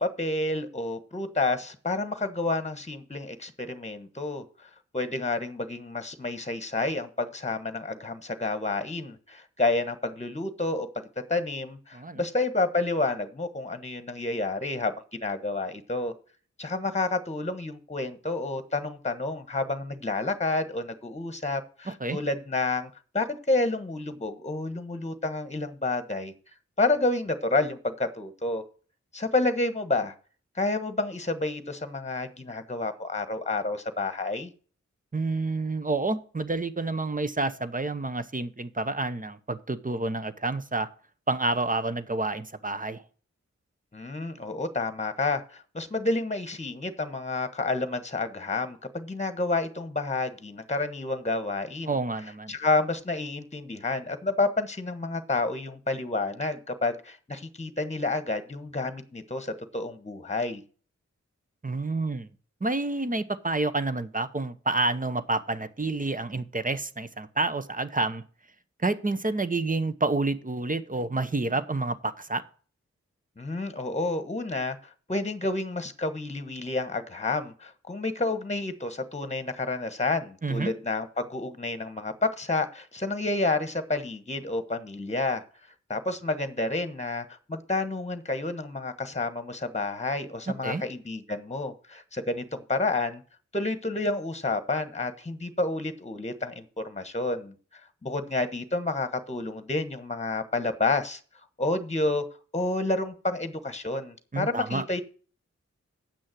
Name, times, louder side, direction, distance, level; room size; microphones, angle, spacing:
voice 1, 0.0-16.1 16.6-22.9 23.1-26.3 26.8-28.6 29.1-30.1 30.5-34.5 43.9-51.9 52.5-60.6 73.4-85.4 85.9-93.2 93.5-97.5 98.0-101.2 101.6-102.2 102.5-105.0, left 2 dB, 25° left, 1.3 m, -29 dB
voice 2, 11.9-12.2 21.9-22.2 35.1-40.9 41.3-43.0 51.9-52.5 61.6-62.3 62.6-68.2 68.8-72.4 80.4-80.7 90.6-90.8 104.3-104.8, right 3 dB, 30° right, 1.0 m, -29 dB
8.6 x 6.3 x 7.6 m
cardioid pair, 50°, 29 cm